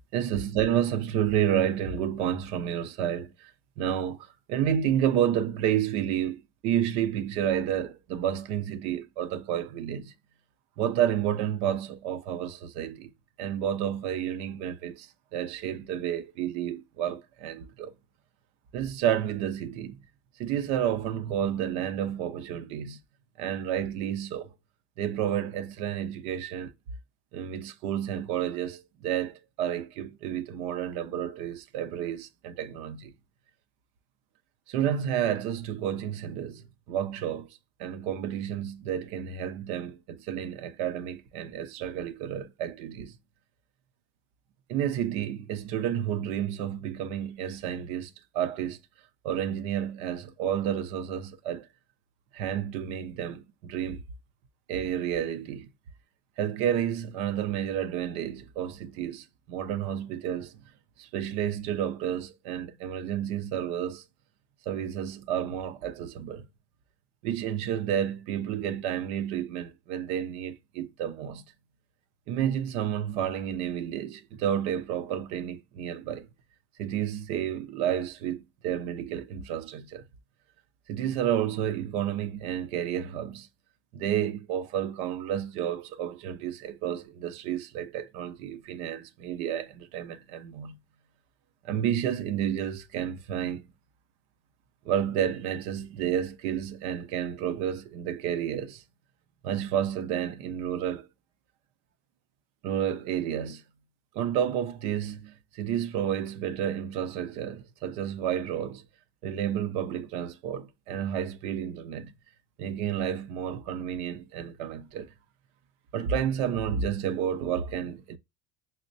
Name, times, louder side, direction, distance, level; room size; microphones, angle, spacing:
voice 1, 0.1-3.5 3.8-10.1 10.8-13.1 13.4-17.9 18.7-20.0 20.4-23.0 23.4-24.5 25.0-26.7 27.3-33.1 34.7-43.2 44.7-48.8 49.2-51.7 52.3-54.0 54.7-55.7 56.4-60.6 61.0-64.0 64.7-66.5 67.2-71.4 72.3-76.3 76.8-80.1 80.9-83.5 83.9-90.8 91.6-93.6 94.8-98.8 99.4-101.1 102.6-103.6 104.1-108.9 109.2-112.1 112.6-115.1 115.9-118.2, right 10 dB, 55° right, 0.6 m, -30 dB
6.1 x 2.1 x 2.6 m
cardioid pair, 155°, 12 cm